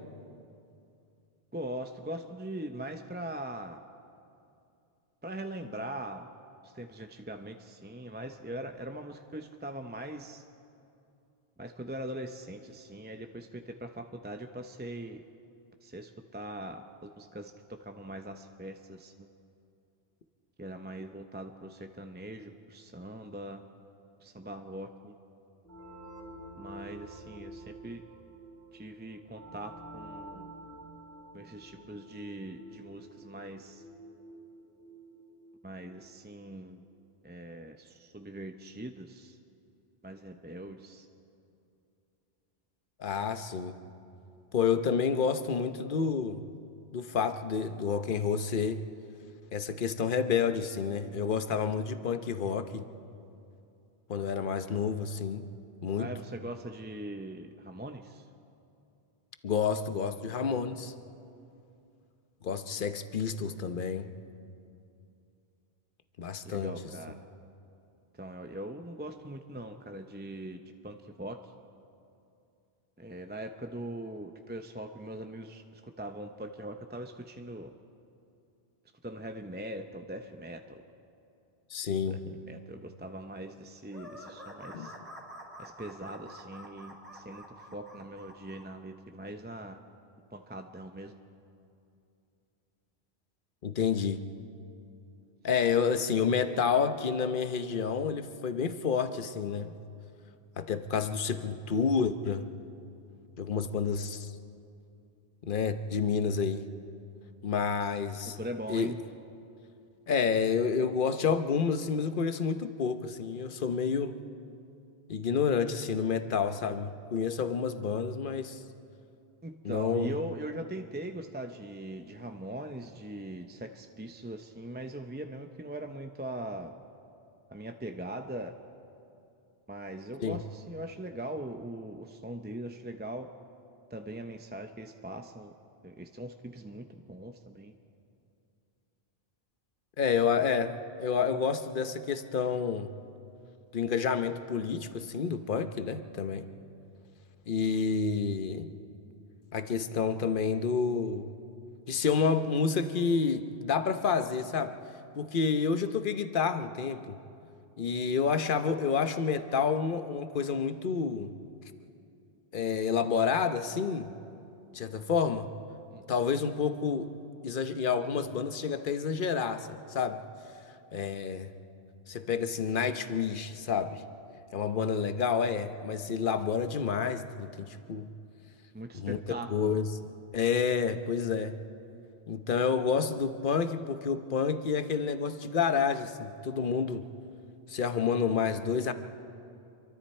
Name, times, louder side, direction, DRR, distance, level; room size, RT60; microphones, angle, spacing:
voice 1, 1.5-3.8 5.2-6.3 6.6-10.4 11.6-15.2 15.8-19.3 20.6-23.6 24.2-25.1 26.6-28.0 28.7-30.5 31.3-33.8 35.6-36.8 37.2-39.4 40.0-41.1 56.0-58.3 66.4-67.2 68.2-71.5 73.0-77.7 79.0-80.8 82.1-82.2 82.4-85.0 85.6-89.8 90.3-91.1 107.8-107.9 108.4-109.0 119.4-126.7 127.5-128.5 129.7-133.3 133.9-135.5 135.8-137.7 165.9-166.0 178.7-179.8, right 1 dB, 10° right, 6 dB, 0.7 m, -41 dB
sound 1, 25.6-36.1, right 1 dB, 15° left, 3.3 m, -49 dB
voice 2, 43.0-43.8 44.5-46.4 46.9-48.8 49.5-52.8 54.1-55.4 55.8-56.1 59.4-60.9 62.4-64.1 66.2-66.7 81.7-82.4 84.7-84.9 93.6-94.2 95.4-99.7 100.6-102.5 103.4-104.3 105.4-106.7 107.4-108.4 108.7-108.9 110.1-114.2 115.1-118.6 119.6-120.1 130.2-130.4 140.0-142.9 143.7-146.5 147.5-148.7 149.5-151.3 151.9-154.7 155.2-157.2 157.8-161.3 162.5-164.1 164.7-165.5 166.1-167.1 167.4-170.2 170.9-171.5 172.1-174.0 174.5-178.1 178.9-179.2 179.5-179.9 180.3-181.6 182.3-187.0 187.7-188.9, left 6 dB, 55° left, 9 dB, 1.0 m, -29 dB
sound 2, 83.9-88.6, equal, 55° right, 3.8 m, -48 dB
27.5 x 23.5 x 4.4 m, 2.6 s
omnidirectional pair, 1.1 m